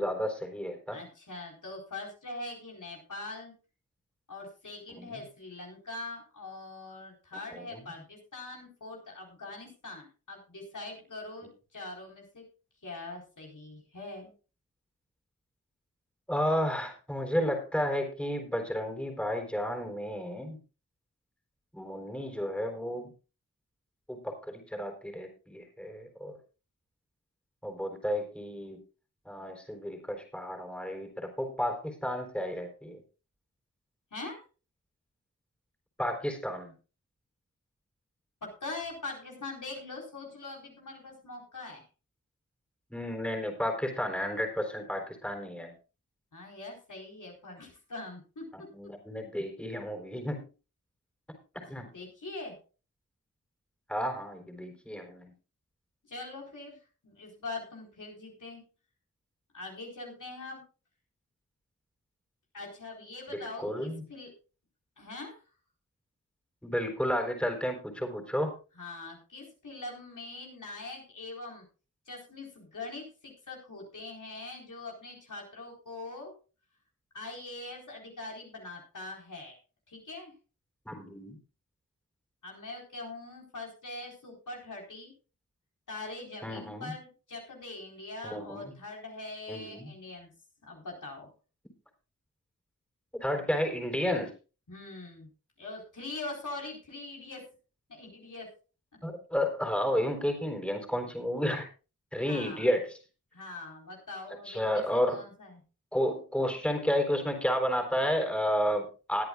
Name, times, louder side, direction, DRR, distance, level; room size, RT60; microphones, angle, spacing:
voice 1, 0.0-1.0 4.9-5.2 7.5-7.8 16.3-20.6 21.7-23.1 24.1-26.4 27.6-28.8 29.3-33.0 36.0-36.7 42.9-45.7 48.5-50.4 51.3-51.9 53.9-55.3 63.3-64.0 66.6-68.5 80.9-81.4 86.4-86.9 88.2-88.7 89.5-89.9 93.1-94.3 99.0-101.7 102.1-103.0 104.4-105.2 105.9-109.2, equal, 5° left, 3 dB, 3.9 m, -32 dB
voice 2, 0.9-3.5 4.3-12.5 12.8-14.3 34.1-34.4 38.4-41.8 46.3-48.5 51.9-52.6 56.0-58.6 59.5-60.6 62.5-64.3 65.0-65.3 68.8-71.6 72.1-76.3 77.1-79.5 79.9-80.3 82.4-85.1 85.9-90.3 90.6-91.3 94.7-95.3 95.6-97.5 97.9-98.5 102.2-102.7 103.3-105.5, left 2 dB, 70° left, -1 dB, 4.2 m, -42 dB
20.5 x 9.2 x 2.4 m, 0.34 s
cardioid pair, 45°, 32 cm